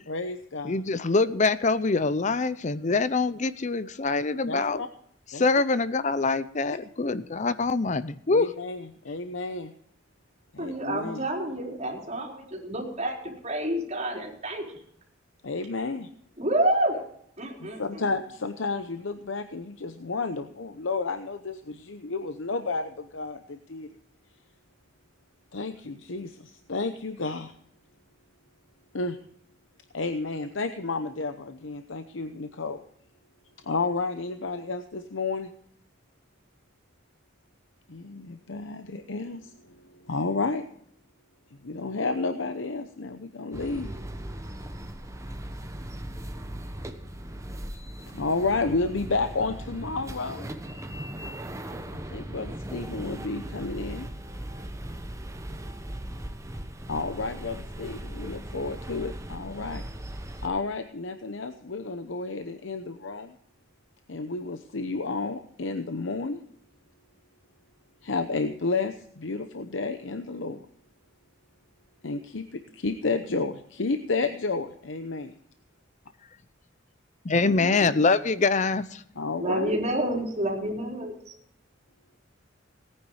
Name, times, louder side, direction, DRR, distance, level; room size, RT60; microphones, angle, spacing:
voice 1, 0.1-0.8 4.5-4.9 5.3-5.4 6.7-6.8 8.3-9.7 10.5-11.2 15.4-16.1 17.6-23.9 25.5-27.5 28.9-29.2 29.9-32.8 33.6-35.5 37.9-40.6 41.6-43.9 48.1-50.5 51.9-54.1 56.9-59.8 60.4-63.3 64.1-66.4 68.0-70.6 72.0-75.4 77.4-77.9 79.2-79.7, left 3 dB, 75° left, 8 dB, 0.8 m, -31 dB
voice 2, 0.6-4.8 5.3-8.5 77.2-79.0, left 3 dB, 40° left, 15 dB, 0.6 m, -24 dB
voice 3, 10.6-14.8 16.4-17.0 17.4-18.1 79.4-81.1, right 1 dB, 35° right, -2 dB, 4.4 m, -29 dB
sound 1, 43.5-60.5, right 1 dB, 15° right, 1.1 m, -38 dB
18.0 x 9.8 x 4.8 m, 0.67 s
head